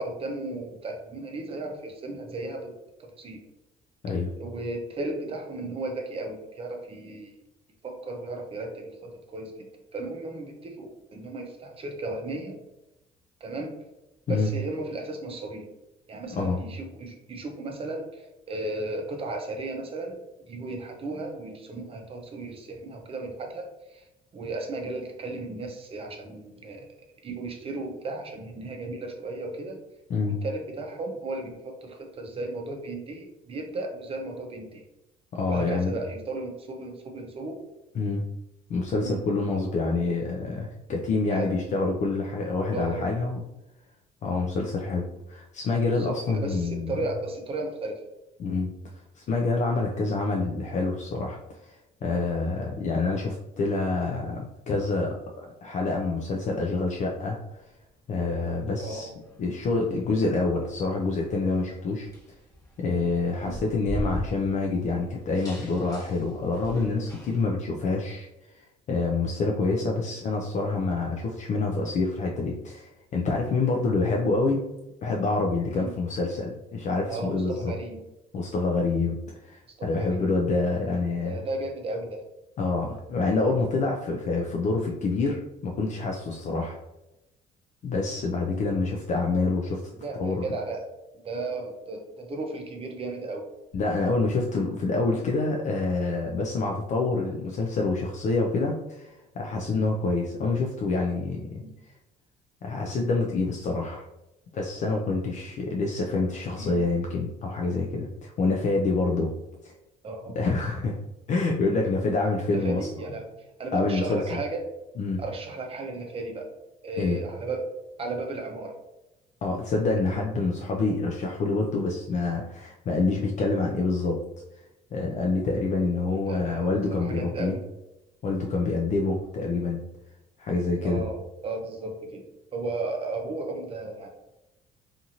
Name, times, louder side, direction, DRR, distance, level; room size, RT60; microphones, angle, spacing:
voice 1, 0.0-2.7 3.0-3.4 4.4-7.3 7.8-12.6 13.4-13.7 14.3-15.7 16.1-24.1 24.3-26.9 27.2-29.8 30.2-34.8 35.5-37.6 39.0-39.2 41.3-41.5 42.7-43.1 45.9-48.0 58.8-59.1 63.4-63.6 75.8-75.9 77.0-78.0 79.8-80.2 80.9-82.2 88.2-88.4 90.0-90.8 91.1-93.5 101.6-101.7 106.6-106.8 110.0-110.5 112.5-113.3 113.6-114.7 115.2-116.5 116.8-117.7 118.0-118.7 126.3-127.6 130.8-132.2 132.5-134.1, right 2 dB, 35° right, 3 dB, 0.7 m, -35 dB
voice 2, 35.3-35.9 38.0-38.3 38.7-43.4 44.2-47.0 48.4-48.7 49.1-57.6 58.1-59.1 59.4-62.1 62.8-68.3 68.5-74.7 75.0-77.7 78.3-81.4 82.6-86.8 87.8-89.8 90.2-90.4 93.7-101.6 102.6-104.0 104.5-109.3 109.6-109.7 110.4-111.0 111.3-112.9 113.7-114.4 115.0-115.2 117.0-117.2 119.4-124.2 124.9-127.6 128.2-129.8 130.4-131.0, left 3 dB, 45° left, 0 dB, 0.4 m, -27 dB
sound 1, 57.4-67.4, equal, 20° left, 0.9 m, -42 dB
2.6 x 2.5 x 2.8 m, 0.92 s
cardioid pair, 110°, 17 cm